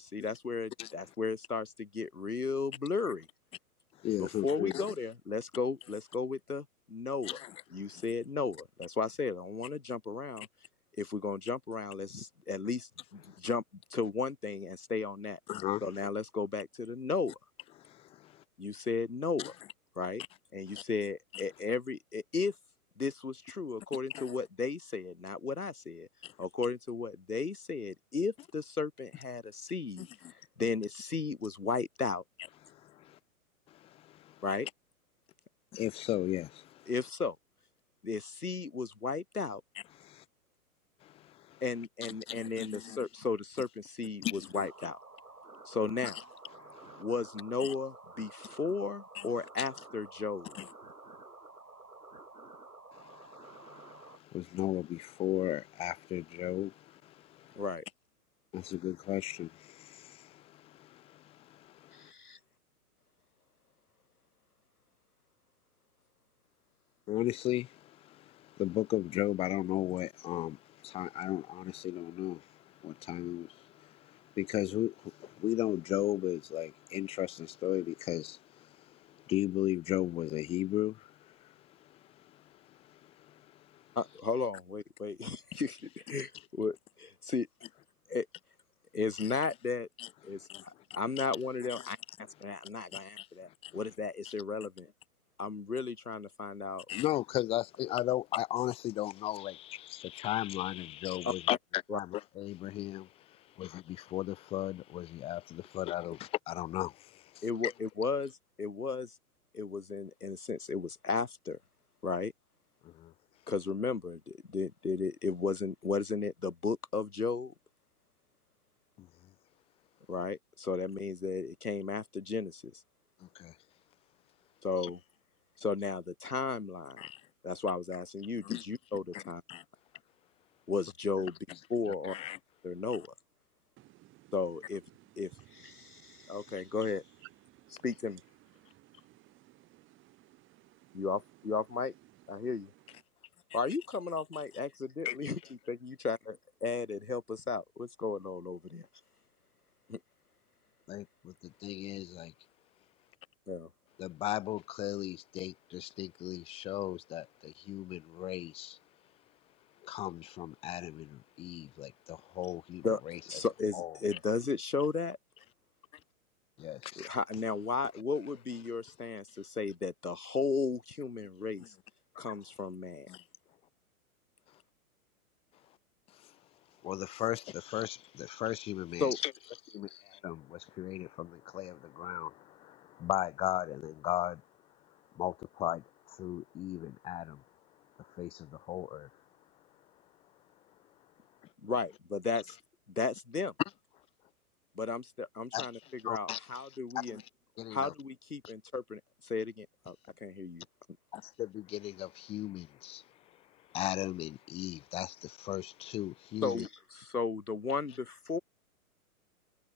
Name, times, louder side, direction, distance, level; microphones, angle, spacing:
voice 1, 0.0-3.3 4.2-7.4 7.7-10.5 11.0-13.6 13.9-15.4 15.8-17.4 18.6-19.5 20.0-20.2 20.5-22.5 23.0-26.1 26.4-30.1 30.6-32.2 34.4-34.7 36.9-37.4 38.0-39.6 41.6-45.0 45.7-46.2 47.0-50.6 57.6-57.8 61.9-62.4 84.0-87.5 88.1-88.3 88.9-89.9 90.2-92.0 92.4-94.9 95.4-96.9 101.2-101.3 101.9-102.0 107.4-108.3 108.6-109.1 109.5-111.6 112.0-112.3 113.5-117.5 120.1-122.7 124.6-125.0 125.6-127.0 127.4-129.4 130.7-131.4 131.7-132.2 132.6-133.1 134.3-134.8 135.2-137.0 137.8-138.2 140.9-141.9 142.3-142.7 143.5-145.4 145.7-148.9 149.9-150.0 153.5-153.7 162.8-165.2 167.0-171.7 172.2-173.1 179.0-179.2 191.6-192.6 193.0-193.5 194.8-197.2 197.7-200.7 206.4-208.4, left 4 dB, 85° left, 1.7 m, -35 dB
voice 2, 4.0-4.9 7.2-7.5 7.9-8.0 15.5-15.8 17.8-18.4 19.4-19.5 20.7-20.8 21.3-21.4 24.1-24.3 26.2-26.3 30.0-30.1 32.7-33.2 33.7-34.4 35.7-36.9 39.9-40.2 41.0-41.6 42.0-43.0 44.2-44.7 46.0-46.1 46.6-47.0 47.6-47.7 49.1-49.3 49.6-49.7 50.5-50.7 52.9-57.6 58.5-62.1 67.1-81.5 81.8-82.0 82.3-83.8 89.2-89.3 90.0-90.1 90.5-90.6 91.2-91.3 91.7-91.9 92.9-93.3 93.6-93.7 94.2-94.3 96.9-103.1 103.6-107.7 112.8-113.1 119.0-119.1 123.2-123.5 127.0-127.2 128.4-128.6 129.1-129.2 129.5-129.6 131.2-131.3 131.9-132.4 145.0-145.2 150.9-152.3 154.0-158.8 159.8-163.2 163.7-163.9 166.6-167.1 171.6-171.7 172.2-172.3 173.1-173.2 176.8-179.3 179.7-184.4 185.1-187.4 188.1-189.1 195.5-196.4 196.9-197.2 197.6-197.9 198.4-198.5 201.1-203.0 203.7-206.7, left 14 dB, 15° left, 0.7 m, -36 dB
sound 1, 44.6-54.2, right 3 dB, 90° right, 5.4 m, -52 dB
voice 3, 133.8-134.4 135.1-135.5 135.8-136.7 137.5-137.9 138.6-141.1 142.4-142.5, right 17 dB, 25° right, 5.8 m, -61 dB
figure-of-eight pair, 115°, 44 cm